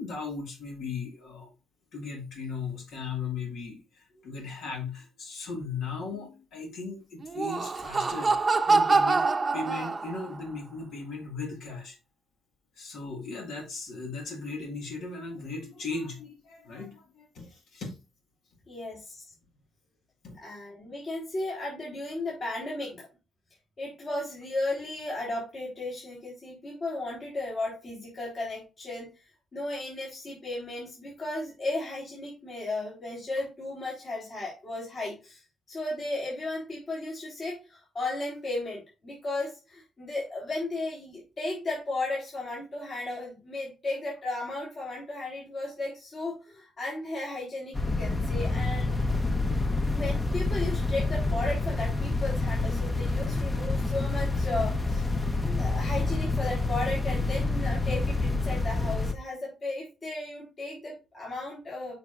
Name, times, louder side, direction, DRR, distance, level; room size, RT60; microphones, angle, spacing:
voice 1, 0.0-1.5 1.9-12.0 12.7-18.0 20.2-20.4, left 4 dB, 75° left, 2 dB, 1.8 m, -37 dB
Laughter, 7.2-10.4, right 4 dB, 30° right, 0.7 m, -25 dB
voice 2, 18.7-19.2 20.4-23.1 23.8-29.1 29.5-35.4 35.7-49.1 49.9-62.0, left 2 dB, 45° left, -4 dB, 3.4 m, -35 dB
sound 1, 47.7-59.1, left 3 dB, 25° left, 0.8 m, -28 dB
6.9 x 5.9 x 2.4 m, 0.30 s
cardioid pair, 90°, 0 cm